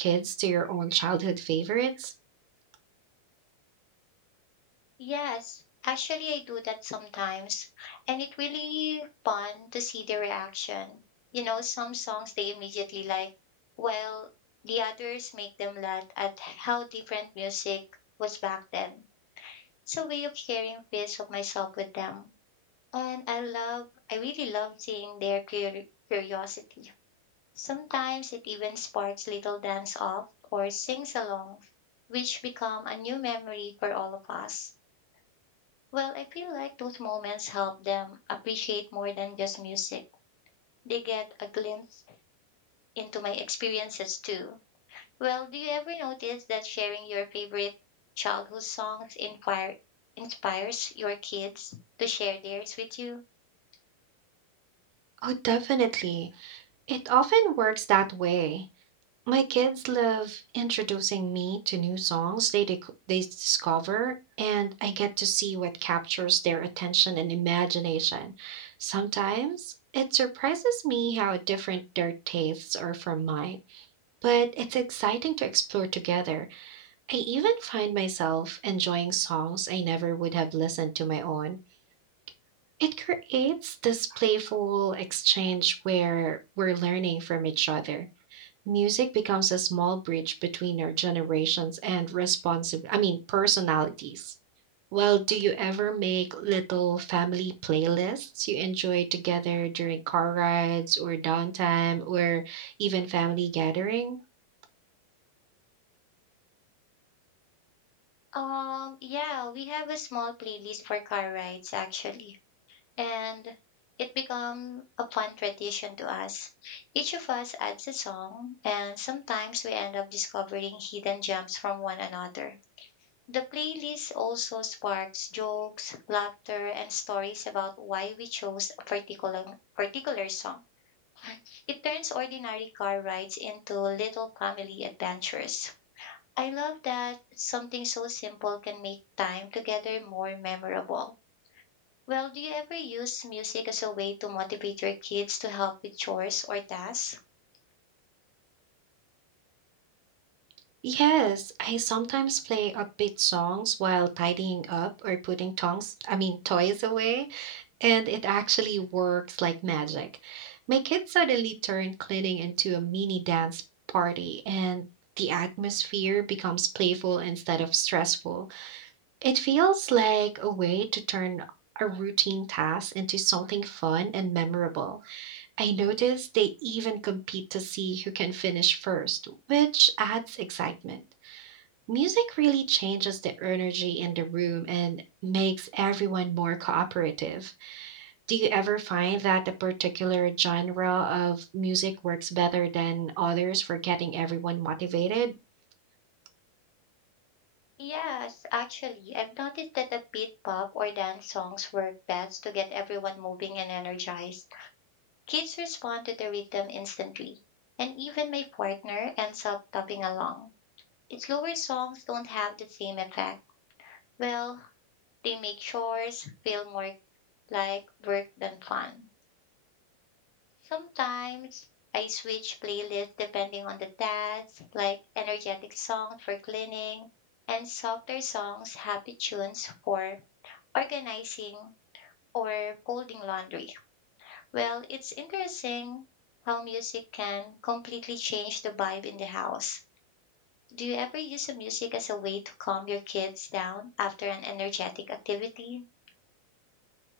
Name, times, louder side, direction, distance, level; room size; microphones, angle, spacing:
voice 1, 0.0-2.1 55.2-56.6 56.9-58.7 59.3-73.9 74.2-81.6 82.8-88.1 88.3-94.3 94.9-104.2 150.8-163.6 163.9-164.9 165.2-168.9 169.2-171.4 171.8-181.6 181.9-195.3, right 9 dB, 75° right, 2.7 m, -28 dB
voice 2, 5.0-11.0 11.3-13.3 13.8-14.3 14.6-17.8 18.2-19.0 19.4-22.3 22.9-25.8 26.1-26.9 27.6-30.2 30.5-31.6 32.1-34.7 35.9-40.0 40.9-42.2 43.0-44.6 44.9-47.7 48.2-49.7 50.2-53.2 108.3-112.4 112.7-113.5 114.2-114.8 115.1-122.9 123.3-130.6 131.2-141.1 142.1-147.2 197.8-204.7 205.3-207.4 207.8-210.5 211.1-213.4 213.8-214.7 215.2-216.9 217.5-219.1 220.6-221.7 221.9-227.1 227.5-233.8 234.2-236.0 236.5-239.8 240.7-245.8, left 8 dB, 75° left, 2.8 m, -33 dB
8.7 x 6.2 x 3.2 m
omnidirectional pair, 4.7 m